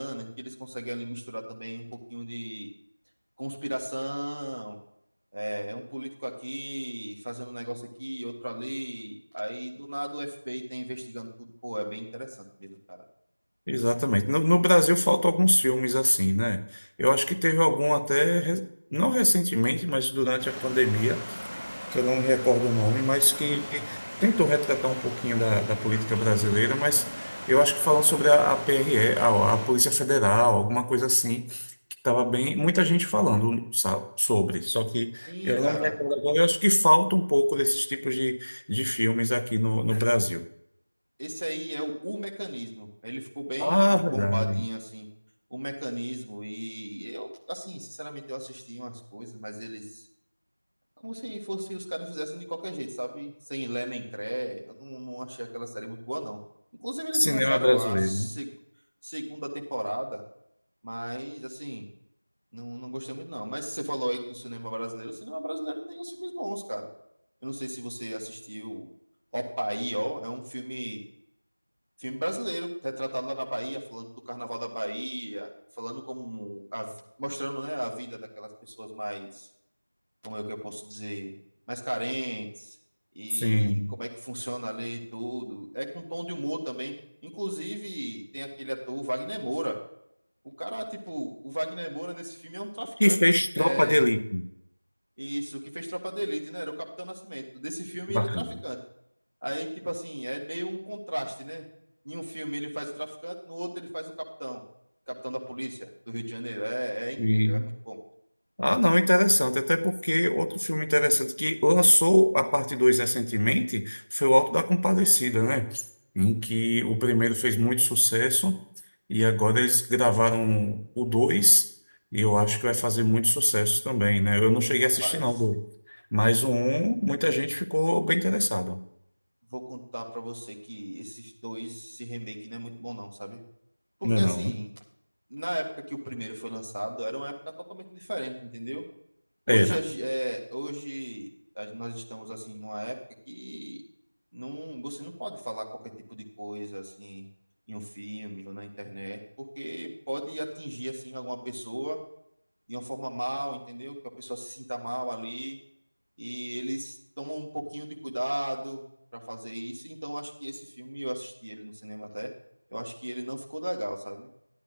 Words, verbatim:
que eles conseguem ali misturar também um pouquinho de conspiração, é, um político aqui fazendo um negócio aqui, outro ali, aí do nada o F B I tá investigando tudo. Pô, é bem interessante mesmo, cara. Exatamente. No, no Brasil faltam alguns filmes assim, né? Eu acho que teve algum até, re- não recentemente, mas durante a pandemia, que eu não me recordo o nome, mas que tentou retratar um pouquinho da, da política brasileira, mas eu acho que falando sobre a, a P R E, a, a Polícia Federal, alguma coisa assim, que estava bem, muita gente falando, sabe, sobre, só que Sim, eu não me cara. recordo agora, eu acho que falta um pouco desses tipos de, de filmes aqui no, no Brasil. Esse aí é o, o Mecanismo. Ele ficou Ah, bem verdade. bombadinho, assim, o Mecanismo. E eu, assim, sinceramente, eu assisti umas coisas, mas eles. Como se fosse os caras fizessem de qualquer jeito, sabe? Sem lé nem cré. Eu não, não achei aquela série muito boa, não. Inclusive, eles Cinema lançaram a brasileiro, né? seg- segunda temporada, mas, assim, não, não gostei muito, não. Mas você falou aí que o cinema brasileiro, o cinema brasileiro tem uns filmes bons, cara. Eu não sei se você assistiu Opaí, ó. É um filme Filme brasileiro, retratado lá na Bahia, falando do Carnaval da Bahia, falando como a- mostrando, né, a vida daquelas pessoas mais, como é que eu posso dizer, mais carentes e Sim. como é que funciona ali tudo. É com tom de humor também. Inclusive tem aquele ator Wagner Moura. O cara, tipo, o Wagner Moura nesse filme é um Que fez traficante. Tropa de É Elite. isso, que fez Tropa de Elite, né? Era o Capitão Nascimento. Desse filme ele é Bacana. traficante. Aí, tipo assim, é meio um contraste, né? Em um filme ele faz o traficante, no outro ele faz o capitão. Capitão da polícia do Rio de Janeiro. É, é incrível, é E... muito bom. Ah, não, interessante. Até porque outro filme interessante que lançou a parte dois recentemente foi o Auto da Compadecida, né? Em que o primeiro fez muito sucesso e agora eles gravaram o dois e eu acho que vai fazer muito sucesso também, né? Eu não cheguei a assistir, não, o Rapaz, dois. Mas o um, muita gente ficou bem interessada. vou contar pra você que esses dois, esse remake não é muito bom não, sabe? Porque Não, né? assim, na época que o primeiro foi lançado, era uma época totalmente diferente, entendeu? Hoje, a Era. ge- é, hoje a- nós estamos assim numa época que não, você não pode falar qualquer tipo de coisa assim em um filme ou na internet, porque pode atingir assim alguma pessoa de uma forma mal, entendeu? Que a pessoa se sinta mal ali e eles tomam um pouquinho de cuidado para fazer isso. Então acho que esse filme eu assisti ele no cinema até, eu acho que ele não ficou legal, sabe?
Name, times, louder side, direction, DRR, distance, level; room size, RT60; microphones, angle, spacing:
voice 1, 0.0-2.7 3.4-4.8 5.3-13.0 35.3-36.0 41.2-45.1 45.5-50.1 51.0-56.4 56.8-58.5 59.0-60.2 60.8-61.9 62.5-66.9 67.4-68.9 69.3-71.0 72.0-79.5 80.2-81.3 81.7-82.8 83.1-86.9 87.2-89.8 90.6-93.2 93.6-94.1 95.2-98.8 99.4-101.6 102.0-104.6 105.1-108.0 125.0-125.2 129.5-133.4 134.0-134.7 135.3-137.3 137.7-138.8 139.5-141.3 141.5-143.0 143.3-143.8 144.3-145.7 146.1-147.3 147.7-152.0 152.7-155.6 156.2-158.8 159.1-162.3 162.7-164.3, equal, 25° right, 1 dB, 1.6 m, -35 dB
voice 2, 13.7-18.6 18.9-21.2 21.9-31.7 32.0-40.5 43.6-44.6 57.1-58.3 83.4-83.9 93.0-94.4 98.1-98.5 107.2-107.7 108.6-115.8 116.2-118.6 119.1-121.6 122.1-125.6 126.1-128.8 134.0-134.5 139.5-139.8, left 1 dB, 30° left, 8 dB, 0.8 m, -23 dB
sound 1, 20.4-29.7, equal, 10° left, 4.5 m, -38 dB
12.5 x 12.0 x 3.8 m, 0.75 s
figure-of-eight pair, 180°, 0 cm